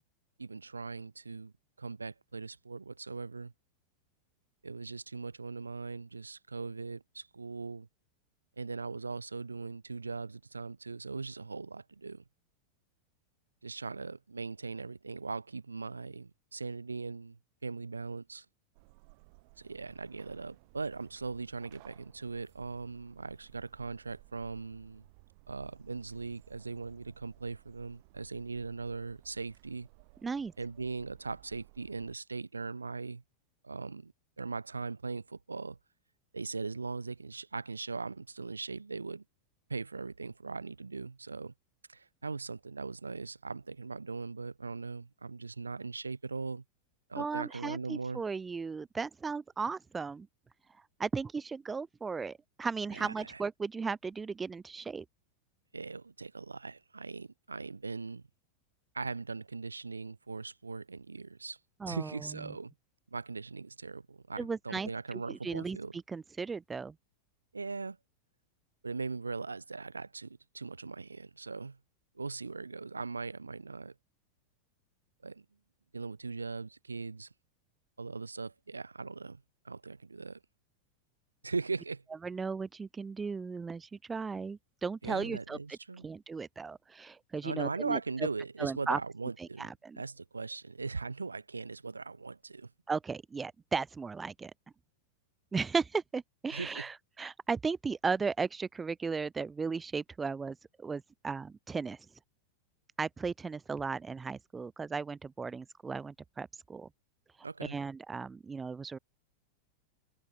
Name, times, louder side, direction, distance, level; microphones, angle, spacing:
voice 1, 0.4-1.5 1.8-3.5 4.6-7.9 8.6-12.2 13.6-18.5 19.6-25.1 25.5-29.9 30.6-33.2 33.6-35.8 36.3-39.2 39.7-41.5 41.9-46.6 47.1-48.2 52.9-53.4 55.7-58.2 58.9-61.6 61.9-62.7 63.1-65.9 67.5-68.0 68.8-71.8 72.2-73.9 75.2-75.5 75.9-77.3 78.0-80.4 81.4-82.0 85.0-86.1 87.4-89.7 90.0-92.7 96.5-96.9 107.4-107.8, right 4 dB, 80° right, 1.7 m, -40 dB
sound 1, 18.7-32.2, right 29 dB, 45° right, 5.9 m, -60 dB
voice 2, 30.2-30.5 47.2-50.3 51.0-55.1 61.8-62.1 64.4-66.9 82.2-85.8 86.0-88.0 88.6-89.0 89.4-90.0 92.9-94.5 95.5-102.1 103.0-106.9 107.6-109.0, right 5 dB, 15° right, 0.4 m, -36 dB
figure-of-eight pair, 90°, 0 cm